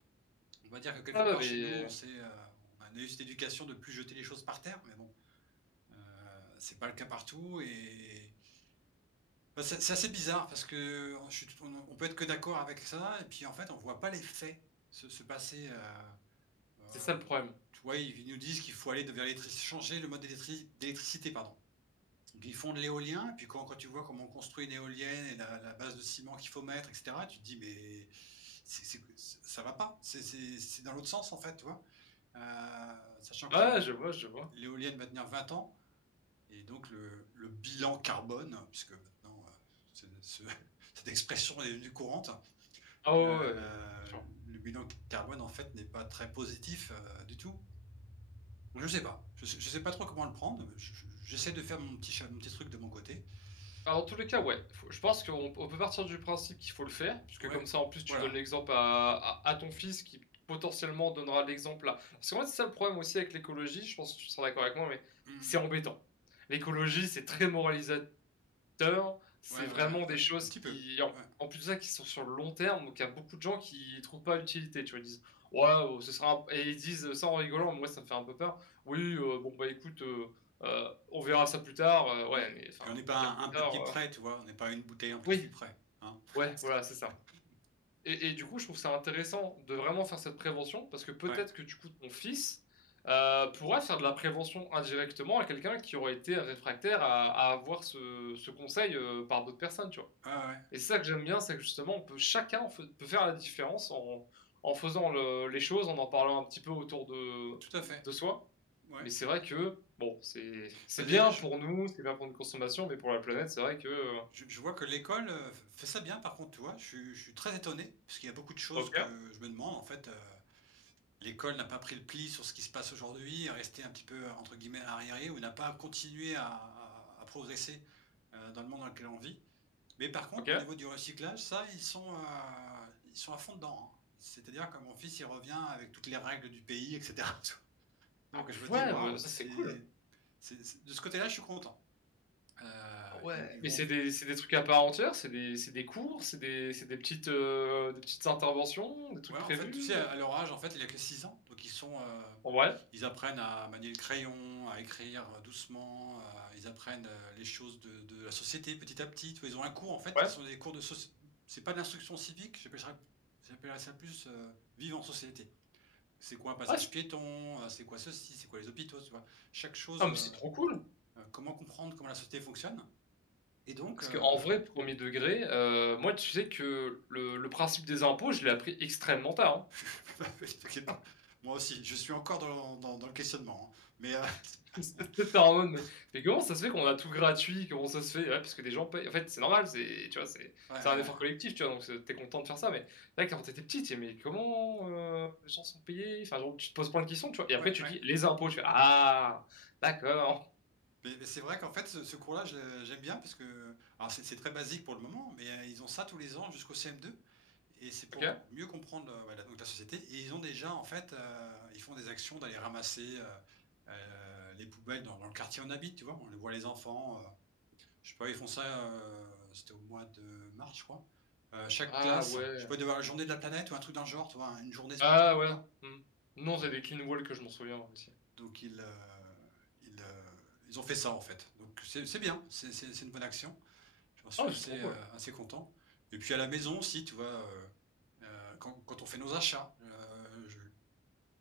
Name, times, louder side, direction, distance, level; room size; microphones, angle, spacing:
voice 1, 0.6-5.1 5.9-8.6 9.6-14.6 14.9-16.2 16.8-17.3 17.8-21.5 22.3-33.8 34.5-35.7 36.5-39.6 39.9-42.4 42.7-47.5 48.7-53.9 57.4-57.6 58.1-58.4 65.3-65.5 69.5-70.2 70.5-70.7 71.1-71.3 82.3-82.5 82.8-85.7 86.0-86.4 91.3-91.4 100.2-100.7 107.6-108.0 108.8-109.1 110.7-111.4 114.3-120.9 121.2-128.1 128.3-129.4 130.0-137.6 138.3-139.8 140.4-141.7 142.6-143.8 149.3-152.4 152.9-163.0 163.4-165.4 165.9-170.3 171.2-172.8 173.7-174.5 179.7-181.1 181.4-185.4 185.8-185.9 190.7-191.1 197.6-197.9 201.0-213.6 213.9-217.3 218.0-221.0 221.5-225.0 225.5-225.6 228.4-229.5 229.8-237.7 238.2-240.7, right 6 dB, 80° right, 0.4 m, -43 dB
voice 2, 1.1-1.9 16.9-17.5 33.5-34.5 43.0-43.7 44.1-44.2 53.9-60.2 60.5-65.0 65.4-65.9 66.5-68.0 68.8-69.1 69.4-71.1 71.4-75.2 75.5-78.5 78.9-80.3 80.6-82.9 83.5-83.9 85.3-85.4 86.3-87.1 88.0-91.3 92.0-92.6 93.0-100.0 100.7-104.2 104.6-107.6 108.1-108.3 109.0-109.7 110.0-114.2 118.8-119.1 130.5-130.6 138.3-139.8 143.1-149.9 152.4-152.7 160.2-160.3 166.7-166.9 170.0-170.8 174.1-179.6 184.8-184.9 185.2-200.4 208.2-208.4 221.9-222.7 225.0-225.6 225.8-226.0 226.4-228.1 234.4-234.9, left 4 dB, 45° left, 0.3 m, -33 dB
sound 1, 43.4-59.8, equal, 5° right, 0.5 m, -53 dB
3.0 x 2.1 x 2.2 m
head